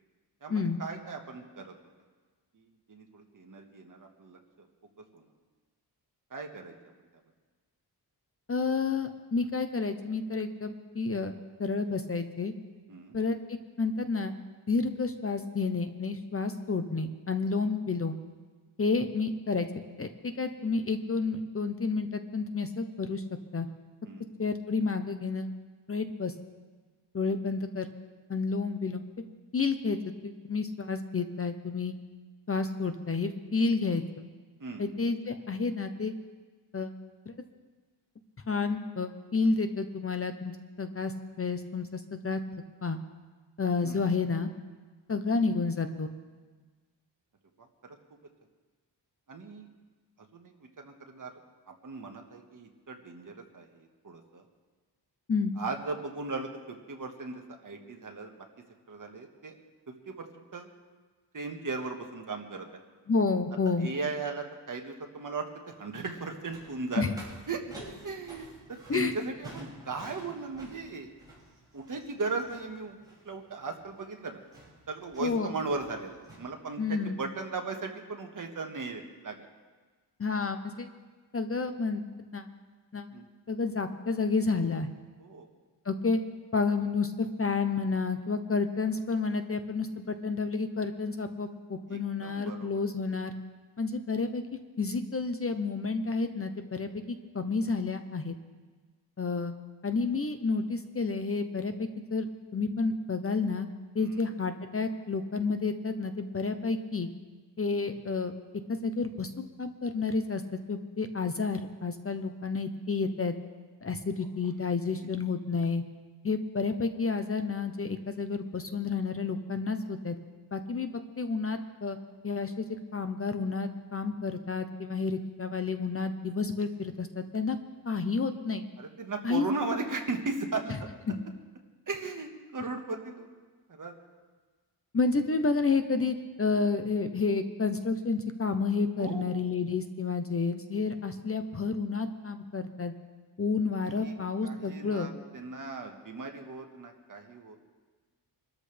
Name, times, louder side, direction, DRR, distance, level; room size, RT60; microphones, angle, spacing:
voice 1, 0.4-1.7 2.5-4.7 5.1-5.3 6.3-6.7 12.9-13.2 24.0-24.3 34.6-34.9 43.8-44.1 47.6-48.0 49.3-49.7 50.3-51.3 51.7-54.4 55.6-58.5 58.9-59.6 59.9-60.7 61.3-62.8 63.6-67.2 67.5-67.7 68.0-71.1 71.7-73.0 73.2-74.4 74.9-79.5 83.1-83.2 85.2-85.5 91.9-92.8 104.0-104.3 128.8-130.9 131.9-133.4 133.7-133.9 139.0-139.5 143.8-144.1 144.4-147.6, right 3 dB, 50° right, 3 dB, 1.6 m, -37 dB
voice 2, 8.5-11.3 11.6-12.5 13.1-13.4 13.8-14.3 14.7-18.2 18.8-19.7 20.0-23.2 23.5-23.7 24.4-25.5 25.9-26.3 27.1-27.9 28.3-29.0 29.5-30.0 30.2-31.9 32.5-34.0 34.8-36.2 36.7-36.9 37.3-37.4 38.5-40.5 40.8-42.4 42.8-43.0 43.6-44.5 45.1-46.1 55.3-55.5 63.1-63.9 67.0-67.1 68.9-69.1 75.2-75.5 76.8-77.1 80.2-80.9 81.3-82.0 82.3-82.5 82.9-83.1 83.5-84.9 85.8-86.2 86.5-93.3 93.8-94.4 94.8-97.0 97.3-98.4 99.2-99.5 99.8-102.3 102.5-103.7 103.9-107.1 107.6-108.3 108.7-113.3 113.8-115.8 116.2-120.2 120.5-122.0 122.2-127.6 127.8-128.6 129.2-129.4 131.1-131.2 134.9-142.9 143.4-145.1, left 4 dB, 35° left, 8 dB, 0.7 m, -30 dB
sound 1, 65.7-76.4, right 1 dB, 10° right, 6.3 m, -51 dB
25.0 x 13.0 x 3.4 m, 1.4 s
wide cardioid pair, 155°, 42 cm